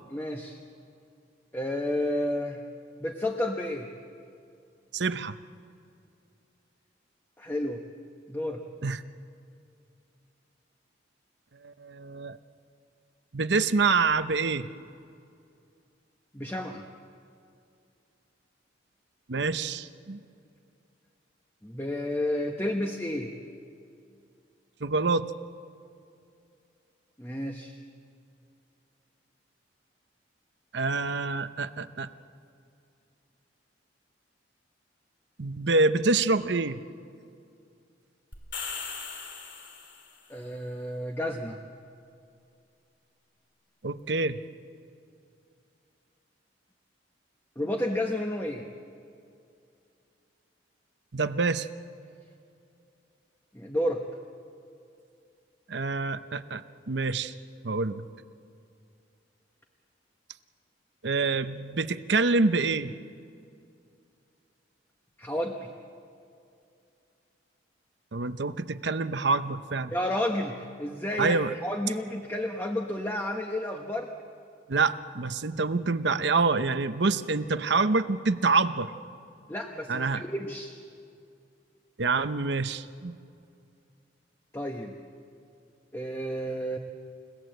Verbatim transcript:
ماشي. آه... بتسطر بايه؟ سبحة. حلو. دور. بتسمع بإيه؟ بشمعة. ماشي. بتلبس ايه؟ شوكولاتة. ماشي. آه آه آه آه. بتشرب ايه؟ آه جزمة. اوكي. رباط الجزمة لونه ايه؟ دباسة. دورك. آه آه آه. ماشي هقول لك. آه بتتكلم بإيه؟ حواجبي. طب انت ممكن تتكلم بحواجبك فعلا يا راجل. ازاي؟ ايوه حواجبي ممكن تتكلم بحواجبك تقول لها عامل ايه الاخبار؟ لا بس انت ممكن بقى اه يعني بص انت بحواجبك ممكن تعبر. لا بس ما تتكلمش. يا عم ماشي. طيب. آه...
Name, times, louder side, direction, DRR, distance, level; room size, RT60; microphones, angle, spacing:
voice 1, 0.1-0.6 1.5-2.6 3.0-3.9 7.4-7.8 8.3-8.6 16.3-16.8 21.6-23.3 27.2-27.8 40.3-41.6 47.6-48.7 53.5-54.0 65.2-65.7 69.9-74.1 79.5-80.7 84.5-84.9 85.9-86.8, left 1 dB, 10° left, 2 dB, 1.1 m, -31 dB
voice 2, 4.9-5.4 8.8-9.0 11.6-12.4 13.3-14.7 19.3-20.2 24.8-25.3 30.7-32.1 35.4-36.8 43.8-44.4 51.1-51.7 55.7-56.6 56.9-57.3 57.6-58.0 61.0-62.9 68.1-69.9 71.2-71.5 74.7-78.9 79.9-80.2 82.0-83.2, right 3 dB, 65° right, 11 dB, 0.8 m, -26 dB
sound 1, 38.3-40.3, left 5 dB, 70° left, 3.4 m, -38 dB
29.5 x 17.0 x 7.9 m, 2.5 s
head